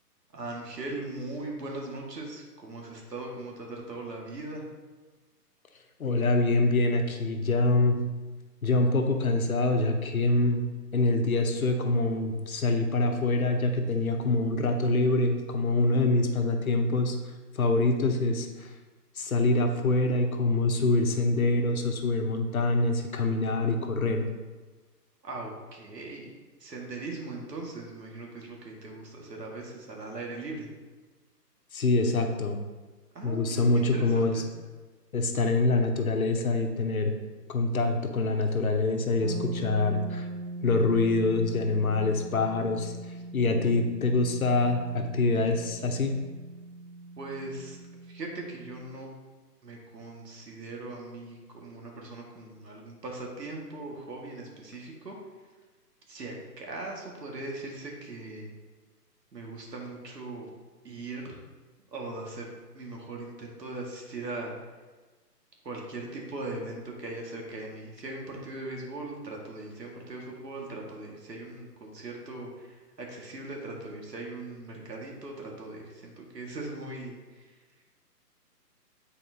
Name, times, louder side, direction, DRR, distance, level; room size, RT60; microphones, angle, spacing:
voice 1, 0.3-4.7 25.2-26.3 26.6-30.7 33.1-34.5 47.2-49.1 49.6-55.2 56.1-58.5 59.3-60.5 60.8-61.4 61.9-64.5 65.6-77.5, right 2 dB, 80° right, -1 dB, 2.0 m, -39 dB
voice 2, 6.0-8.0 8.6-10.6 10.9-17.2 17.5-18.7 19.2-24.2 31.7-32.6 33.2-34.4 35.1-37.1 37.5-40.3 40.6-42.9 43.3-46.2, left 2 dB, 60° left, 4 dB, 0.9 m, -25 dB
sound 1, 39.2-49.0, right 2 dB, 30° right, 0.8 m, -41 dB
8.6 x 4.4 x 2.8 m, 1.3 s
hypercardioid pair, 180°, 48 cm